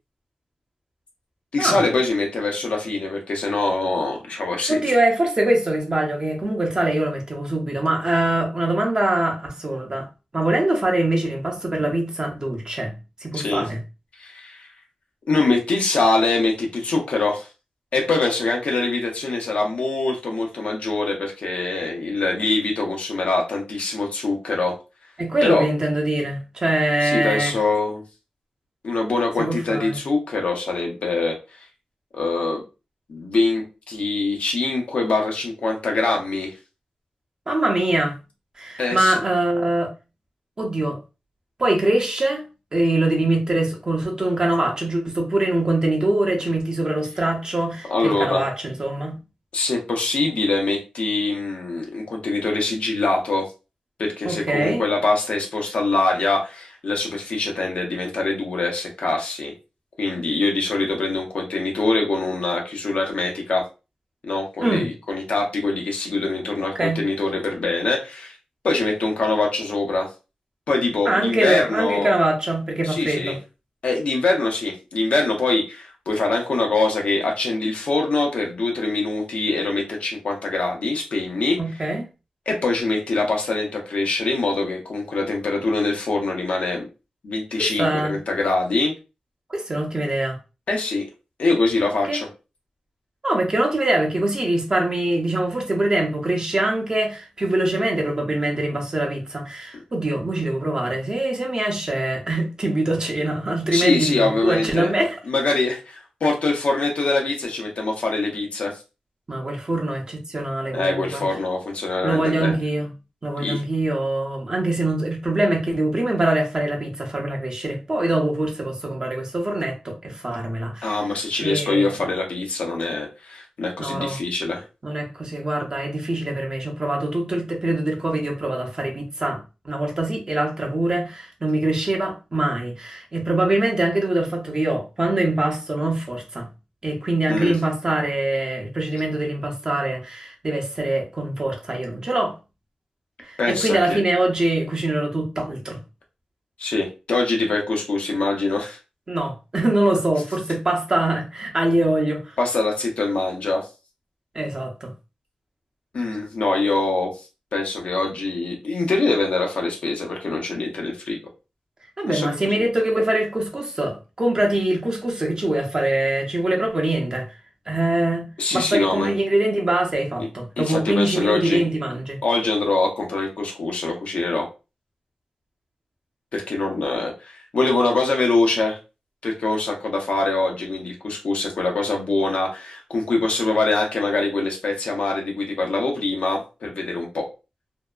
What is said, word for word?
Di Ah, sale poi si mette verso la fine perché sennò, diciamo, sì. oddio, è forse questo che sbaglio, che comunque il sale io lo mettevo subito, ma eh, una domanda assurda. Ma volendo fare invece l'impasto per la pizza dolce, si può Sì. fare? Non metti il sale, metti più zucchero. E poi penso che anche la lievitazione sarà molto molto maggiore perché il lievito consumerà tantissimo zucchero. È quello che Però intendo dire. sì, Cioè, penso una buona si può quantità di fare. zucchero sarebbe eh, venticinque cinquanta grammi. Mamma mia. Eh sì. Ma, eh, oddio, poi cresce e lo devi mettere so- con- sotto un canovaccio, giusto? Oppure in un contenitore, ci metti sopra lo straccio, che è il Allora, canovaccio, insomma. se possibile, metti mm, un contenitore sigillato, perché se Ok. comunque la pasta è esposta all'aria, la superficie tende a diventare dura e a seccarsi. Quindi io di solito prendo un contenitore con una chiusura ermetica, no? Con le- Mm, con i tappi, quelli che si chiudono intorno al ok. contenitore per bene. Poi ci metto un canovaccio sopra. Poi tipo Ah, anche, anche il d'inverno, canovaccio, perché fa sì sì, freddo. Eh, d'inverno sì, d'inverno poi puoi fare anche una cosa che accendi il forno per due tre minuti e lo metti a cinquanta gradi, spegni, Ok. e poi ci metti la pasta dentro a crescere in modo che comunque la temperatura nel forno rimane Questa, venticinque trenta gradi. questa è un'ottima idea. Eh sì, e io così la Perché? faccio. No, perché è un'ottima idea, perché così risparmi, diciamo, forse pure tempo, cresce anche più velocemente probabilmente l'impasto della pizza. Oddio, mo ci devo provare. Se, se mi esce, ti invito a cena, Sì, altrimenti sì, vieni tu a cena a ovviamente. me. Magari porto il fornetto della pizza e ci mettiamo a fare le pizze. Ma quel forno è eccezionale Eh, quel comunque. forno funziona Lo veramente voglio bene. anch'io, lo voglio I- anch'io, anche se non so- il problema è che devo prima imparare a fare la pizza, a farmela crescere, poi dopo forse posso comprare questo fornetto e farmela. Ah, ma se ci riesco io a E... fare la pizza non è, non è così No, no, difficile. non è così. Guarda, è difficile per me. Ci ho provato tutto il te- periodo del Covid, io ho provato a fare pizza una volta sì e l'altra pure, non mi cresceva mai. E probabilmente anche dovuto al fatto che io quando impasto non ho forza. E quindi anche Mm, l'impastare, il procedimento dell'impastare deve essere con forza, io non ce l'ho. E quindi pensa alla fine che oggi cucinerò tutt'altro. sì, oggi ti fai il couscous, immagino. No, non lo so, forse pasta aglio e olio. Pasta da zitto e mangia. Esatto. Mm, no, io penso che oggi in teoria devo andare a fare spesa perché non c'è niente nel frigo. Vabbè, Adesso ma che se mi hai cucino? detto che vuoi fare il couscous, comprati il couscous che ci vuoi a fare, ci vuole proprio niente. Eh, Sì, basta sì, che no, compri gli ma ingredienti base e hai i- fatto. Dopo infatti quindici penso che minuti, venti oggi, mangi. oggi andrò a comprare il couscous, lo cucinerò. Perché non... eh, volevo una cosa veloce, perché ho un sacco da fare oggi, quindi il couscous è quella cosa buona con cui posso provare anche magari quelle spezie amare di cui ti parlavo prima, per vedere un po'.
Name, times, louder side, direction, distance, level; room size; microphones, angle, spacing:
voice 1, 1.5-4.9 13.3-13.7 14.2-14.7 15.3-17.5 17.9-24.7 25.4-25.7 27.0-28.0 28.8-31.4 32.1-32.6 33.1-36.5 38.8-39.2 47.9-48.4 49.5-53.5 54.0-59.5 60.0-63.6 64.2-68.3 68.6-70.1 70.7-72.1 72.8-73.3 73.8-81.6 82.5-86.9 87.2-88.9 90.7-91.0 91.4-92.3 99.7-99.8 103.7-104.9 105.3-108.8 110.7-112.5 113.4-113.6 120.8-124.6 137.3-137.5 143.4-144.0 146.6-148.8 152.4-153.7 155.9-157.2 157.5-161.2 162.0-162.6 168.4-169.1 170.6-171.7 172.2-174.5 176.3-178.8 179.2-187.3, left 3 dB, 90° left, 0.7 m, -23 dB
voice 2, 4.7-10.1 10.3-12.9 13.2-13.8 25.2-27.5 29.4-30.0 37.5-38.2 38.6-39.9 40.6-41.0 41.6-42.4 42.7-49.2 54.2-54.8 64.6-64.9 66.8-67.0 71.0-73.4 81.6-82.1 87.6-88.2 89.5-90.4 92.1-92.2 93.2-105.2 109.3-111.2 112.0-112.9 113.2-121.0 121.4-121.9 123.8-124.2 124.8-129.4 129.6-136.5 136.8-142.4 143.2-145.8 149.1-152.3 154.3-154.9 162.0-167.3 167.7-172.2, right 1 dB, 35° right, 0.7 m, -23 dB
2.7 x 2.1 x 2.3 m
wide cardioid pair, 95°, 2 cm